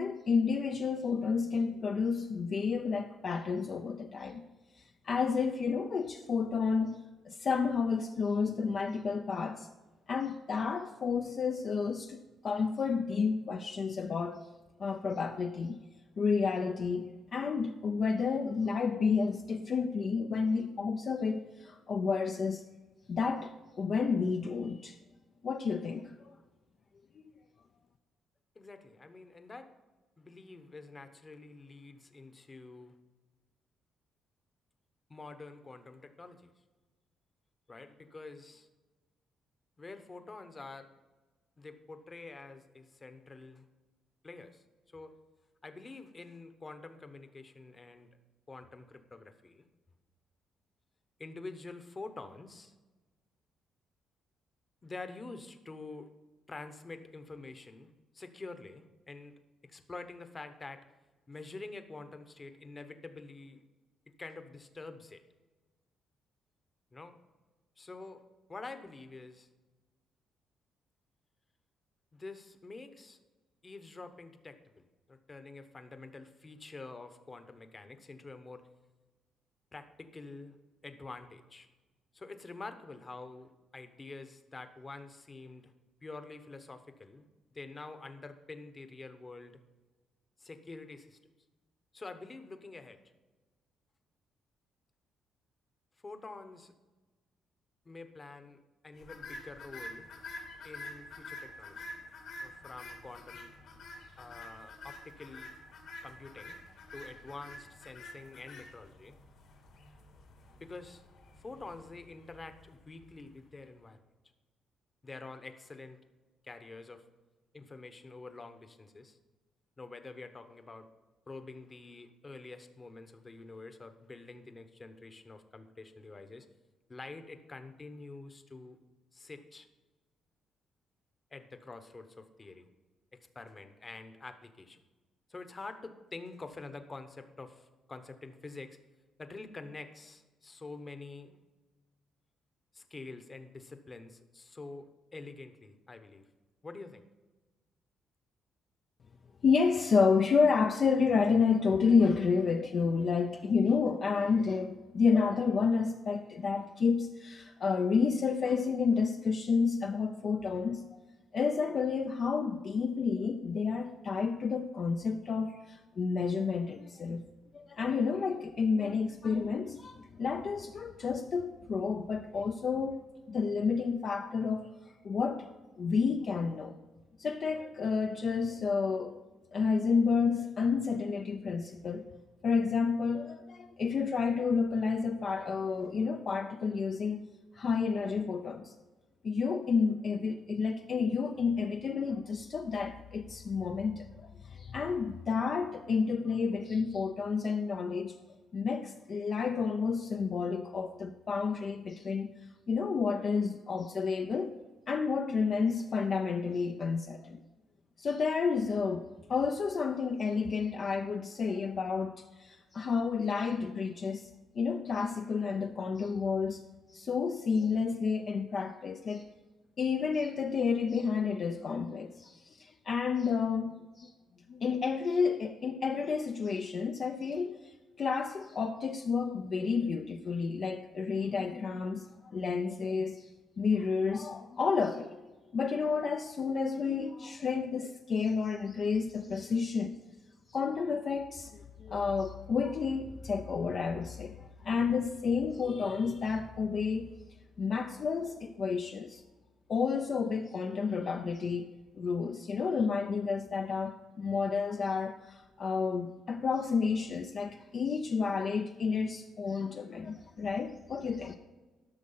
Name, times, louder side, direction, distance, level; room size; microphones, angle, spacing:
voice 1, 0.0-4.4 5.0-7.0 7.3-9.7 10.1-14.4 14.8-15.8 16.2-22.6 23.1-25.0 25.4-26.3 149.4-160.8 161.3-167.2 167.5-173.0 173.3-174.7 175.0-176.8 177.2-179.2 179.5-182.0 182.4-187.2 187.5-188.7 189.2-198.2 198.5-202.3 202.7-204.5 204.9-207.4 208.0-214.3 214.5-216.6 216.9-219.3 219.8-224.1 224.5-233.3 233.6-235.2 235.5-240.0 240.5-247.1 247.6-249.2 249.7-251.7 252.0-261.4, left 5 dB, 50° left, 0.6 m, -30 dB
voice 2, 28.5-29.7 30.2-33.0 35.1-36.5 37.7-38.7 39.8-40.9 41.6-43.7 44.2-45.2 45.6-48.1 48.5-49.7 51.2-52.7 54.8-56.1 56.5-59.3 59.6-60.8 61.3-63.6 64.2-65.2 66.9-67.2 67.8-68.2 68.5-69.5 72.1-73.2 73.6-78.7 79.7-80.6 80.8-81.7 82.1-85.7 86.0-87.3 87.5-89.6 90.4-91.2 91.9-93.0 96.0-96.7 97.8-100.1 100.6-101.9 102.4-103.5 104.2-105.5 106.0-106.6 106.9-109.2 110.6-111.0 111.4-114.0 115.0-116.0 116.4-117.0 117.5-119.2 119.8-120.9 121.3-126.5 126.9-128.8 129.1-129.7 131.3-132.7 133.1-134.8 135.3-138.8 139.2-141.4 142.7-146.3 146.6-147.0 252.2-252.3, left 3 dB, 25° left, 1.0 m, -47 dB
sound 1, 99.0-113.3, left 2 dB, 75° left, 2.4 m, -48 dB
12.5 x 6.2 x 5.7 m
cardioid pair, 100°, 0 cm